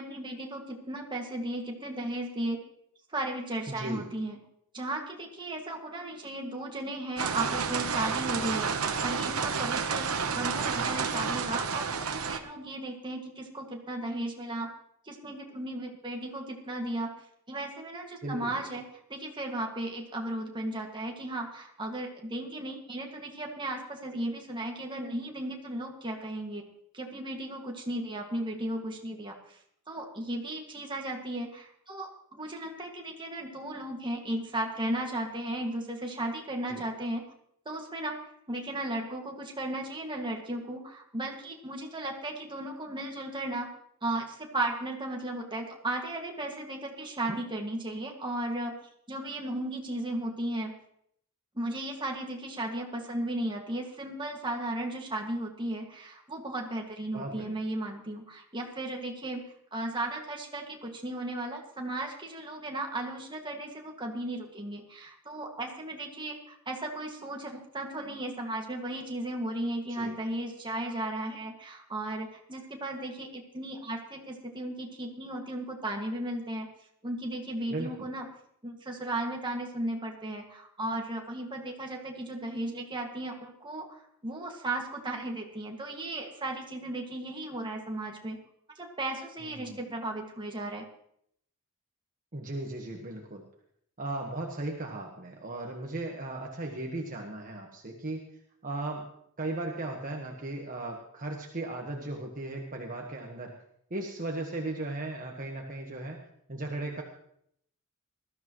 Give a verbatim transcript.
अपनी बेटी को कितना पैसे दिए, कितने दहेज दिए, इस बारे में चर्चाएँ जी। होती हैं। जहाँ कि देखिए ऐसा होना नहीं चाहिए, दो जने हैं, आपस में शादी हो रही है और ये इतना पवित्र बंधन है शादी का और उसमें फिर लोग ये देखते हैं कि किसको कितना दहेज मिला, किसने कित अपनी बे बेटी को कितना दिया। वैसे में ना जो बिल्कुल। समाज है, देखिए फिर वहाँ पे एक अवरोध बन जाता है कि हाँ, अगर देंगे नहीं मैंने तो देखिए अपने आस-पास ऐसे ये भी सुना है कि अगर नहीं देंगे तो लोग क्या कहेंगे, कि अपनी बेटी को कुछ नहीं दिया, अपनी बेटी को कुछ नहीं दिया। तो ये भी एक चीज़ आ जाती है। तो मुझे लगता है कि देखिए अगर दो लोग हैं, एक साथ रहना चाहते हैं, एक-दूसरे से शादी करना जी। चाहते हैं, तो उसमें ना देखिए ना लड़कों को कुछ करना चाहिए, ना लड़कियों को। बल्कि मुझे तो लगता है कि दोनों को मिल-जुल कर ना अ, जैसे पार्टनर का मतलब होता है, तो आधे-आधे पैसे देकर के शादी करनी चाहिए और जो भी ये महँगी चीज़ें होती हैं मुझे ये सारी देखिए शादियाँ पसंद भी नहीं आती हैं। सिंपल साधारण जो शादी होती है, वो बहुत बेहतरीन बहुत होती है, मैं बढ़िया। ये मानती हूँ। या फिर देखिए अ, ज़्यादा खर्च करके कुछ नहीं होने वाला। समाज के जो लोग हैं ना, आलोचना करने से वो कभी नहीं रुकेंगे। तो ऐसे में देखिए, ऐसा कोई सोच रखता तो नहीं है समाज में, वही चीज़ें हो रही हैं कि हाँ, जी। दहेज जाए जा रहा है और जिसके पास देखिए इतनी आर्थिक स्थिति उनकी ठीक नहीं होती, उनको ताने भी मिलते हैं। उनकी देखिए बेटियों को बिल्कुल। ना उम, ससुराल में ताने सुनने पड़ते हैं। और वहीं पर देखा जाता है कि जो दहेज लेके आती हैं, उनको वो सास को ताने देती हैं। तो ये सारी चीज़ें देखिए यही हो रहा है समाज में। मतलब पैसों से ही रिश्ते हुँ। प्रभावित हुए जा रहे हैं। जी, जी, जी, बिल्कुल। अ, बहुत सही कहा आपने और मुझे अ, अच्छा ये भी जानना है आपसे कि अ, कई बार क्या होता है ना कि अ, खर्च की आदत जो होती है एक परिवार के अंदर, इस वजह से भी जो है अ, कहीं न कहीं जो है झगड़े का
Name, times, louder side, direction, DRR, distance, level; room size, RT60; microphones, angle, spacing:
voice 1, 0.0-2.7 3.1-4.4 4.7-8.8 9.0-10.0 10.3-14.7 15.1-17.1 17.5-18.8 19.1-26.6 26.9-29.6 29.9-37.3 37.7-38.2 38.5-43.7 44.0-48.8 49.1-50.8 51.5-59.4 59.7-76.7 77.0-78.3 78.6-84.0 84.2-88.4 88.8-90.9, right 1 dB, 20° right, 0 dB, 2.0 m, -35 dB
voice 2, 3.7-4.1 18.2-18.6 36.7-36.8 47.3-47.4 57.1-57.6 69.9-70.2 77.7-78.1 89.4-89.8 92.3-93.4 94.0-98.3 98.6-99.1 99.4-103.5 103.9-106.2 106.5-107.0, right 2 dB, 40° right, 1 dB, 1.4 m, -37 dB
sound 1, 7.2-12.4, right 5 dB, 75° right, 1.0 m, -30 dB
20.0 x 13.5 x 3.1 m, 0.70 s
head